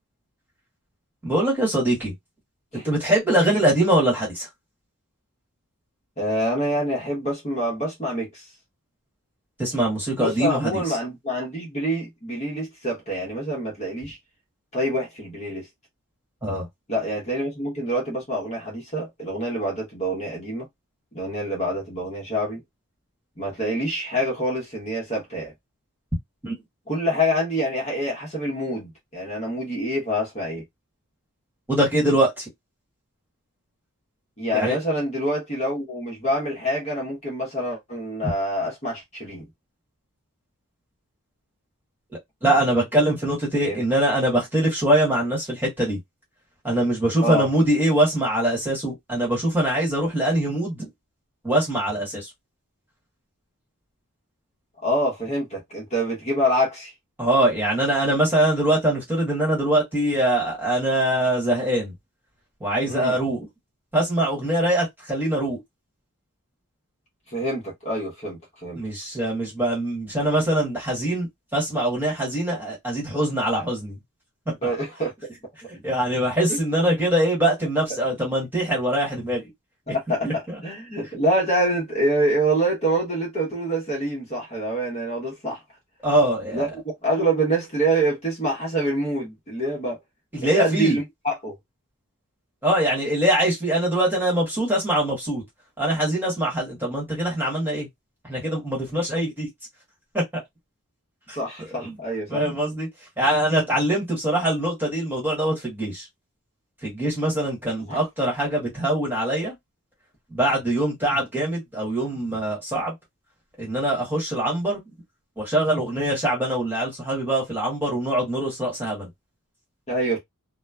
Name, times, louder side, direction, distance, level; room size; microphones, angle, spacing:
voice 1, 1.2-2.1 2.7-4.5 9.6-11.0 16.4-16.7 26.4-26.5 31.7-32.5 34.5-34.8 38.2-38.3 42.4-46.0 46.6-50.9 51.4-52.3 57.2-61.9 62.6-63.5 63.9-65.6 68.7-71.3 71.5-74.0 74.5-74.6 75.7-79.5 80.2-80.6 86.0-86.7 90.3-91.0 92.6-95.4 95.8-97.9 98.2-99.5 100.1-100.4 101.3-102.0 102.3-102.9 103.2-106.1 106.8-109.5 110.3-112.9 113.6-114.8 115.4-119.1, right 1 dB, 10° right, 1.3 m, -23 dB
voice 2, 6.2-8.5 10.2-14.2 14.7-15.7 16.9-20.7 21.1-22.6 23.4-25.5 26.9-30.6 34.4-39.5 43.6-43.8 47.2-47.5 54.8-56.9 62.9-63.2 67.3-68.8 74.6-75.3 76.5-76.6 80.1-85.6 86.5-90.0 90.5-91.6 101.3-102.4 107.9-108.0 119.9-120.2, right 1 dB, 30° left, 1.0 m, -26 dB
2.9 x 2.1 x 2.3 m
head